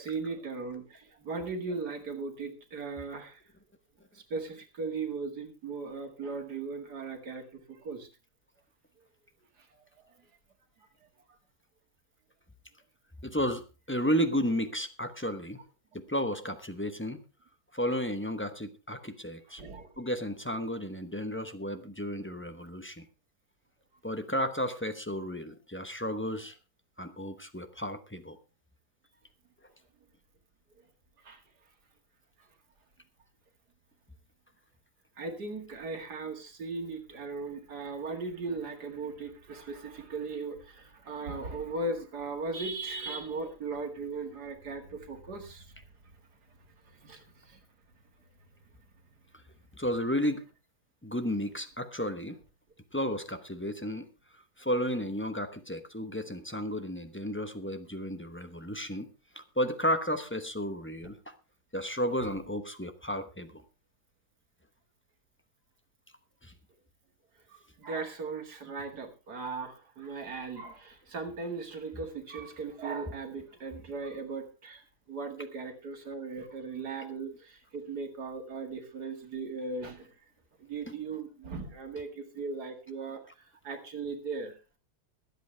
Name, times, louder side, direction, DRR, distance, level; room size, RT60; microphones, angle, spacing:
voice 1, 0.0-3.4 4.1-7.4 7.7-8.1 19.6-19.9 31.2-31.4 35.2-45.7 46.9-47.6 62.2-62.3 67.5-80.1 80.6-83.2 83.6-84.5, right 4 dB, 85° right, 4 dB, 2.6 m, -38 dB
voice 2, 13.2-15.6 15.9-17.2 17.7-19.6 20.0-23.1 24.0-26.6 27.0-28.4 49.8-50.4 51.0-52.4 52.9-54.1 54.6-59.1 59.3-61.3 61.7-63.6 66.4-66.5, equal, 10° left, 8 dB, 0.8 m, -33 dB
22.5 x 8.2 x 3.4 m, 0.32 s
omnidirectional pair, 1.7 m